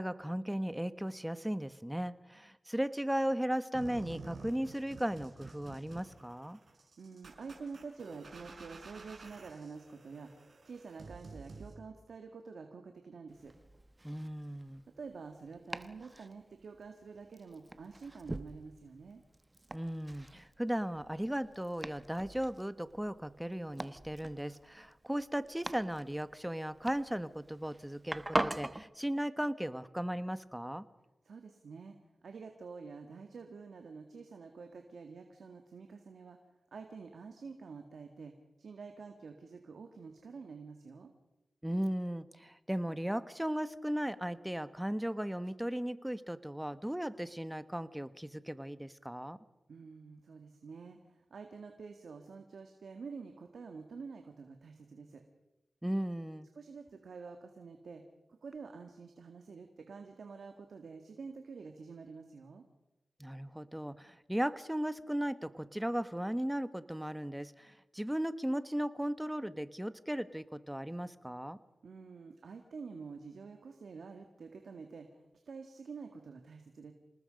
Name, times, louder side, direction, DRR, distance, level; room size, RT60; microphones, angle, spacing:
voice 1, 0.0-6.6 14.0-14.8 19.7-30.9 41.6-49.4 55.8-56.5 63.2-71.6, equal, 5° right, 13 dB, 1.2 m, -36 dB
sound 1, 3.7-11.7, right 4 dB, 65° right, 5.2 m, -51 dB
voice 2, 7.0-13.5 15.0-19.2 31.3-31.9 32.2-36.4 36.7-38.3 38.6-41.1 49.7-55.2 56.6-58.0 58.3-62.7 71.8-76.9, right 5 dB, 80° right, 5 dB, 1.9 m, -48 dB
Domestic sounds home sounds, 13.3-28.8, right 2 dB, 25° right, 1.1 m, -43 dB
27.5 x 19.0 x 5.3 m, 0.99 s
cardioid pair, 60°, 0 cm